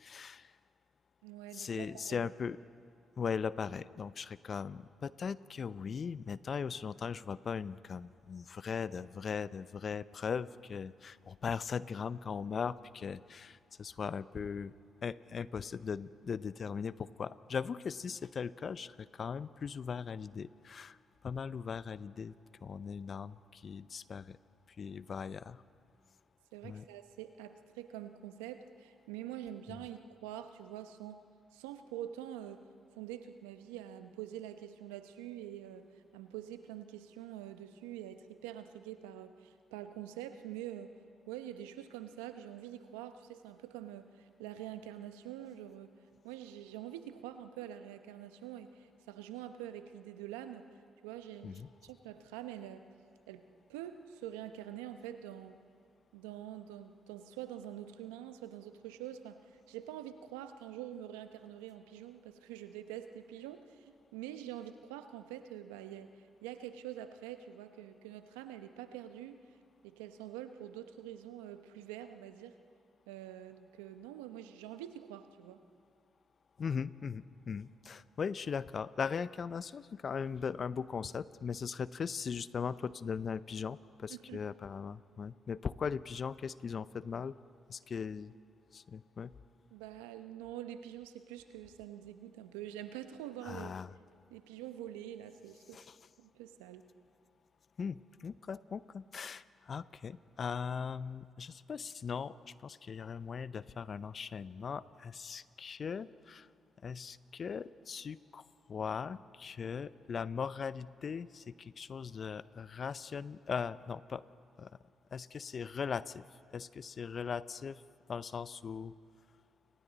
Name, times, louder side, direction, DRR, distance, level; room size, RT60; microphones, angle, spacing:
voice 1, 0.0-0.5 1.5-2.6 3.2-14.7 15.0-21.0 21.2-22.3 22.6-24.4 24.8-25.6 26.6-26.8 29.7-29.8 51.4-51.7 76.6-87.3 87.7-88.3 88.7-89.3 93.4-93.9 95.7-95.8 97.8-102.3 102.6-106.5 106.8-108.4 108.7-114.2 114.6-114.7 115.1-116.2 116.5-117.8 118.1-118.9, left 6 dB, 55° left, 17 dB, 0.6 m, -39 dB
voice 2, 1.2-2.3 26.5-31.2 31.5-32.6 33.0-41.0 41.3-45.9 46.2-50.7 51.0-52.8 53.3-55.6 56.1-59.4 59.7-69.4 69.8-72.6 73.1-75.6 84.1-84.4 89.7-93.8 94.3-95.8 96.2-96.8, right 11 dB, 90° right, 9 dB, 0.8 m, -46 dB
29.5 x 24.5 x 4.1 m, 2.2 s
hypercardioid pair, 45°, 0 cm